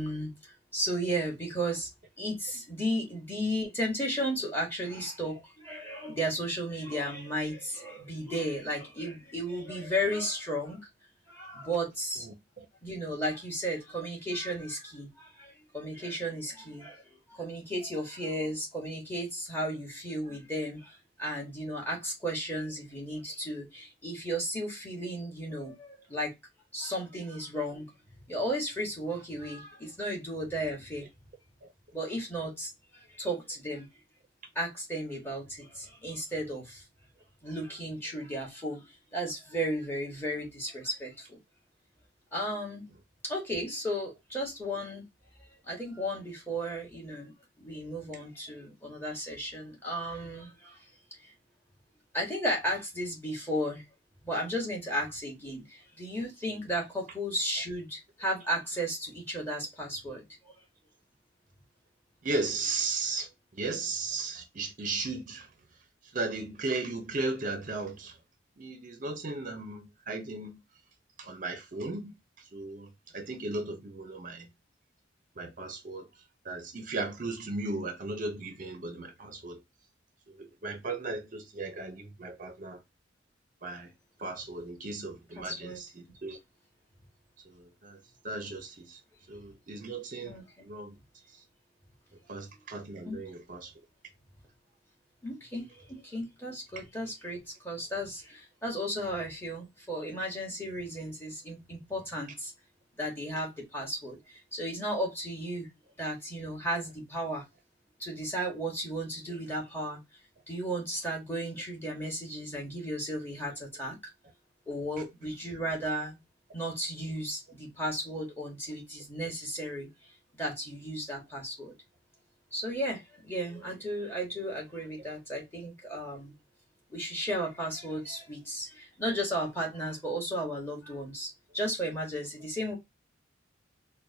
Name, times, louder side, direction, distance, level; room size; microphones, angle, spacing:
voice 1, 0.0-1.9 2.2-10.8 11.3-12.3 12.8-17.0 17.3-26.3 26.7-27.9 28.3-31.1 31.9-33.9 34.5-36.8 37.4-41.4 42.3-42.8 43.2-45.0 45.6-50.9 51.2-51.3 52.1-53.8 54.2-60.2 85.4-85.8 89.8-89.9 90.2-90.7 93.0-93.2 95.2-102.5 103.0-105.7 106.0-107.4 108.0-110.0 110.5-114.1 114.7-116.2 116.5-119.9 120.3-121.7 122.5-126.3 126.9-132.8, equal, 10° left, 1.2 m, -34 dB
voice 2, 12.3-12.7 31.6-31.7 62.2-63.3 63.5-65.5 66.1-68.1 68.6-70.6 71.2-72.9 73.1-74.5 75.4-76.1 76.4-79.6 80.4-82.8 83.6-83.9 84.2-86.4 87.5-88.0 88.2-89.0 89.3-90.3 90.6-91.0 92.3-93.7, right 3 dB, 45° right, 0.6 m, -36 dB
4.5 x 2.2 x 2.6 m
head